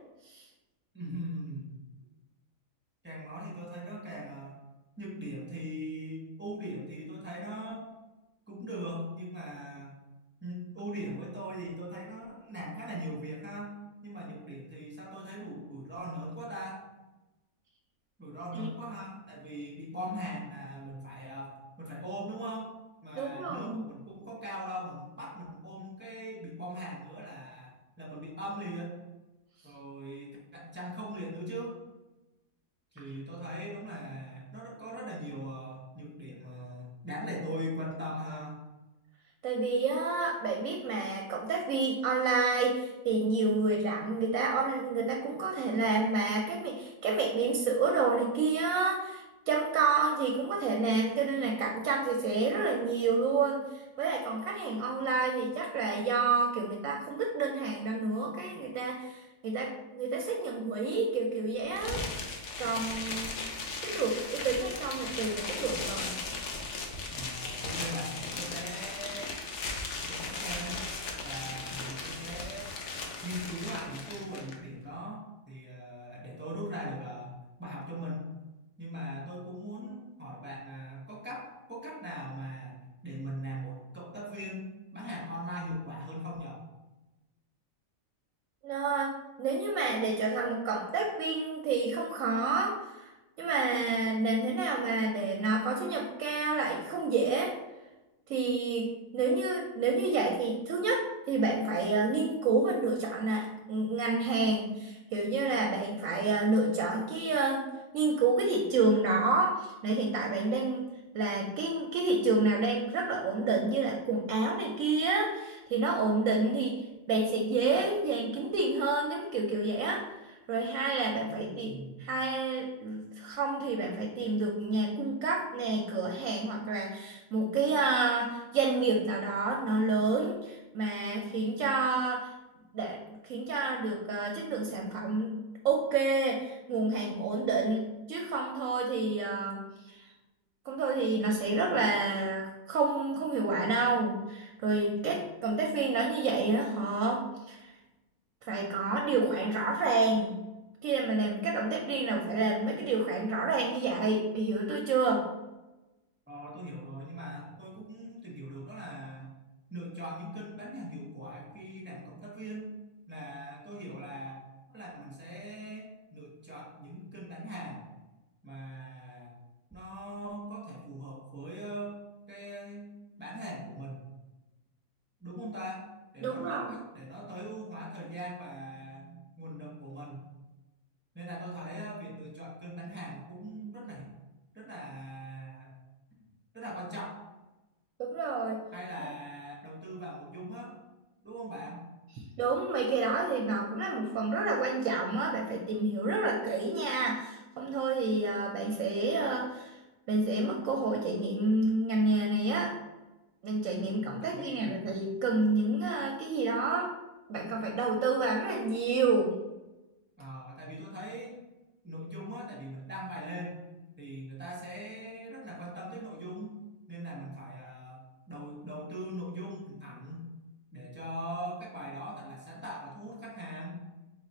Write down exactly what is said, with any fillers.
Càng nói thì tôi thấy nó càng ờ, nhược điểm thì ưu điểm thì tôi thấy nó cũng được, nhưng mà ừ, ưu điểm với tôi thì tôi thấy nó làm khá là nhiều việc ha, nhưng mà nhược điểm thì sao tôi thấy rủi rủi ro lớn quá ta, rủi ro lớn quá ha, tại vì bị bom hàng là mình phải ờ, mình phải ôm đúng không, Đúng mà lương của rồi. mình cũng có cao đâu mà mình bắt mình ôm cái bị bom hàng nữa là là mình bị âm liền, rồi cạnh tranh không liền nữa chứ. Thì tôi thấy đúng là nó có rất là nhiều ờ, nhược điểm ờ, đáng để tôi quan tâm ha. Tại vì á, bạn biết mà, cộng tác viên online thì nhiều người rảnh, người ta online người ta cũng có thể làm mà các mẹ các mẹ bỉm sữa đồ này kia á, chăm con thì cũng có thể làm, cho nên là cạnh tranh thì sẽ rất là nhiều luôn. Với lại còn khách hàng online thì chắc là do kiểu người ta không thích đơn hàng đó nữa, cái người ta người ta người ta xác nhận hủy kiểu kiểu vậy á. Còn chất lượng tôi tôi thấy xong là tùy vào chất lượng rồi. À, cũng như là mình sẽ mình sẽ xem và mình cũng sẽ nghiên cứu lại những cái ưu và nhược điểm đó, thì ờ, để tôi rút ra được ờ, bài học cho mình. Nhưng mà tôi cũng muốn hỏi bạn là có cách có cách nào mà để mình làm một cộng tác viên bán hàng online hiệu quả hơn không nhở? Nó, nếu như mà để trở thành một cộng tác viên thì không khó, nhưng mà làm thế nào mà để nó có thu nhập cao lại không dễ. Thì nếu như nếu như vậy thì thứ nhất thì bạn phải ờ, nghiên cứu và lựa chọn là ngành hàng, kiểu như là bạn phải ờ, lựa chọn cái ờ, nghiên cứu cái thị trường đó, là hiện tại bạn đang là cái cái thị trường nào đang rất là ổn định, như là quần áo này kia á, thì nó ổn định thì bạn sẽ dễ dàng kiếm tiền hơn, giống kiểu kiểu vậy á. Rồi hai là bạn phải tìm hai không thì bạn phải tìm được nhà cung cấp nè, cửa hàng, hoặc là một cái ờ, doanh nghiệp nào đó nó lớn mà khiến cho để khiến cho được ờ, chất lượng sản phẩm ok, nguồn hàng ổn định, chứ không thôi thì ờ, không thôi thì nó sẽ rất là không không hiệu quả đâu. Rồi các cộng tác viên đó như vậy đó, họ phải có điều khoản rõ ràng. Khi mà làm các động tác riêng là phải làm mấy cái điều khoản rõ ràng như vậy, bị hiểu tôi chưa? Ờ, tôi hiểu rồi, nhưng mà tôi cũng tìm hiểu được đó là lựa chọn những kênh bán hàng hiệu quả khi làm cộng tác viên, là tôi hiểu là là mình sẽ lựa chọn những kênh bán hàng mà nó có thể phù hợp với ờ, cái bán hàng của mình, đúng không ta, để Đúng nó nó rồi. có để nó tối ưu hóa thời gian và nguồn lực của mình. Nên là tôi thấy ờ, việc lựa chọn kênh bán hàng nó cũng rất là rất là rất là quan trọng, Đúng rồi. hay là đầu tư vào nội dung á, đúng không bạn? Đúng, mấy cái đó thì nó cũng là một phần rất là quan trọng á, bạn phải tìm hiểu rất là kỹ nha. Không thôi thì ờ, bạn sẽ ờ, bạn sẽ mất cơ hội trải nghiệm ngành nghề này á. Nên trải nghiệm cộng tác viên này bạn phải cần những ờ, cái gì đó, bạn còn phải đầu tư vào rất là nhiều. Ờ, tại vì tôi thấy nội dung á, tại vì mình đăng bài lên thì người ta sẽ rất là quan tâm tới nội dung, nên là mình phải ờ, đầu đầu tư nội dung hình ảnh để cho các bài đó thật là sáng tạo và thu hút khách hàng.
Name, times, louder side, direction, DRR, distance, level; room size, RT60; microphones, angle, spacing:
voice 1, 0.9-1.8 3.0-4.6 5.0-7.9 8.5-9.9 10.4-13.7 14.0-16.8 18.2-22.7 23.0-29.0 29.6-31.7 32.9-38.6 67.1-69.3 70.1-70.9 71.2-72.7 73.2-78.3 78.8-86.6 121.2-122.0 156.3-159.3 159.7-162.7 163.1-164.4 164.7-167.8 168.4-169.4 169.7-172.0 172.3-174.0 175.2-175.9 176.1-180.3 181.1-184.0 184.5-185.8 186.5-187.2 188.7-190.8 191.2-191.8 203.7-204.7 210.2-211.4 211.8-213.6 214.0-216.5 216.9-220.3 220.7-223.8, equal, 10° right, -4 dB, 0.8 m, -40 dB
voice 2, 23.1-23.8 39.4-62.0 62.3-63.3 63.8-66.1 88.6-93.1 93.4-97.5 98.3-107.7 107.9-110.8 111.1-132.3 132.7-135.3 135.6-140.1 140.7-147.7 148.4-150.4 150.8-155.3 176.2-176.8 188.0-188.6 192.4-199.8 200.1-202.7 203.4-206.9 207.3-209.4, right 3 dB, 70° right, 1 dB, 0.9 m, -29 dB
sound 1, 61.8-74.5, left 3 dB, 65° left, 0.9 m, -37 dB
4.0 x 2.4 x 4.1 m, 1.1 s
omnidirectional pair, 1.5 m